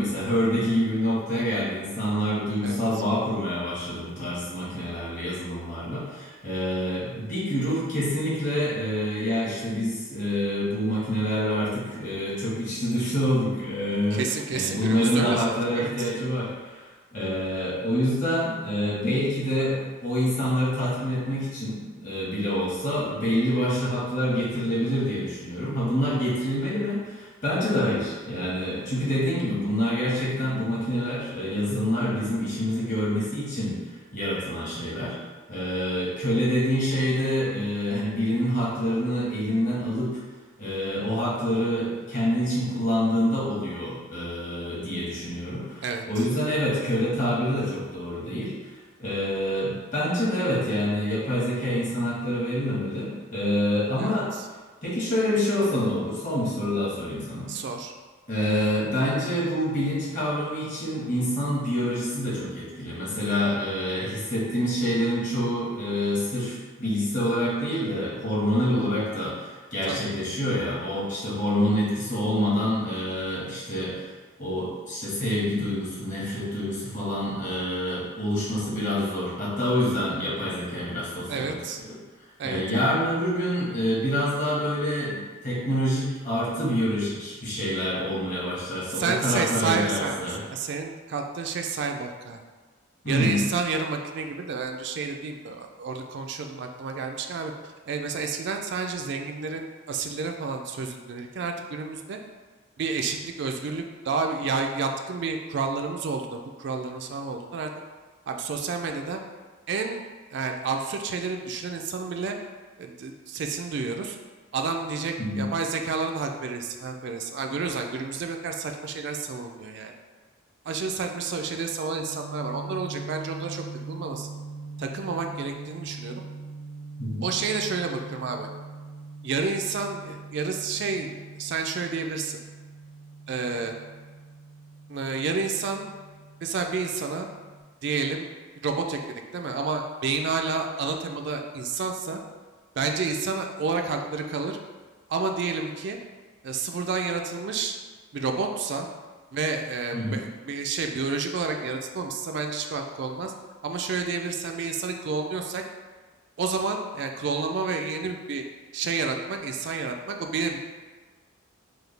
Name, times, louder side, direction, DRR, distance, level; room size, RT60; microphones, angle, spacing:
voice 1, 0.0-14.2 14.5-16.8 17.1-33.8 34.1-35.2 35.5-40.2 40.6-48.5 49.0-54.3 54.8-57.5 58.3-74.1 74.4-81.6 82.4-90.4 93.0-93.4 115.2-115.5 127.0-127.3 149.9-150.2, equal, 40° left, -7 dB, 1.4 m, -27 dB
voice 2, 14.1-16.1 45.8-46.3 54.0-54.5 57.5-57.9 69.9-70.1 81.3-81.8 82.4-82.9 88.9-90.2 90.5-92.4 93.1-97.5 97.9-102.2 102.8-107.7 108.3-109.2 109.7-110.0 110.3-112.4 112.8-114.2 114.5-119.9 120.7-124.3 124.8-126.2 127.2-128.5 129.2-132.4 133.3-133.7 134.9-135.9 136.4-137.3 137.8-138.3 138.6-142.2 142.8-144.6 145.1-146.0 146.4-147.8 148.1-148.9 149.3-153.3 153.6-155.6 156.4-158.4 158.7-160.6, right 4 dB, 60° right, 4 dB, 0.3 m, -30 dB
sound 1, 122.0-137.6, right 3 dB, 85° left, 0.8 m, -42 dB
4.7 x 2.2 x 3.2 m, 1.3 s
head